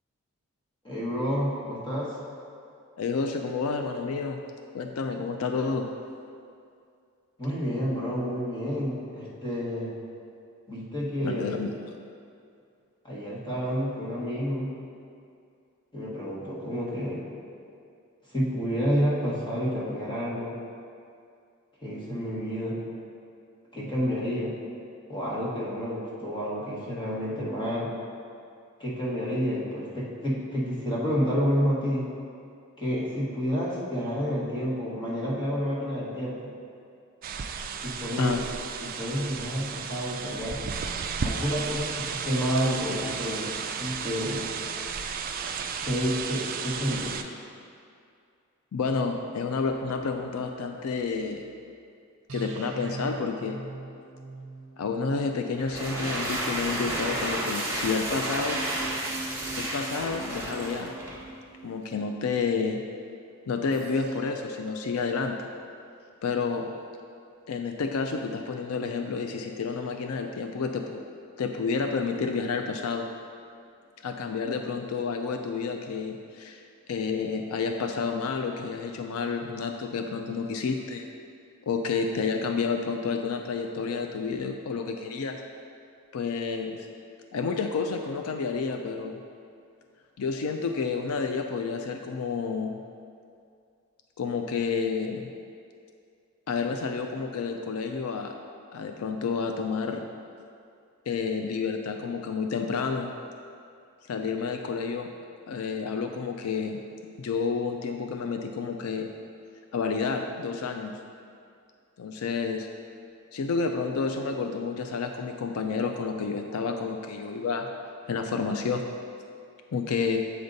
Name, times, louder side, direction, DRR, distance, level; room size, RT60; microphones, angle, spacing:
voice 1, 0.8-2.2 7.4-9.9 10.7-11.6 13.0-14.7 15.9-17.2 18.3-20.5 21.8-22.8 23.7-24.5 25.1-27.9 28.8-32.1 32.8-36.5 37.8-38.4 38.8-40.6 41.2-43.5 43.8-44.5 45.8-47.2, equal, 20° left, -6 dB, 1.3 m, -29 dB
voice 2, 3.0-4.4 4.7-5.9 11.2-11.7 38.2-38.4 48.7-51.5 52.3-53.6 54.8-58.6 59.6-60.9 61.6-62.9 63.5-65.4 66.2-66.7 67.5-71.0 71.4-73.1 74.0-76.6 76.9-81.1 81.7-85.4 86.1-86.9 87.3-89.2 90.2-92.8 94.2-95.3 96.5-98.3 98.7-100.1 101.1-103.1 104.1-105.1 105.5-106.8 107.2-109.1 109.7-111.0 112.0-112.7 113.3-117.7 118.1-118.8 119.7-120.2, left 5 dB, 75° left, 5 dB, 0.4 m, -30 dB
sound 1, 37.2-47.2, right 6 dB, 40° right, 0.3 m, -34 dB
sound 2, 49.6-51.7 52.3-57.5 58.5-62.8 63.7-65.3, right 2 dB, 70° right, 0.7 m, -43 dB
sound 3, 55.5-61.3, right 1 dB, 10° right, 1.1 m, -32 dB
8.0 x 5.1 x 4.0 m, 2.4 s
head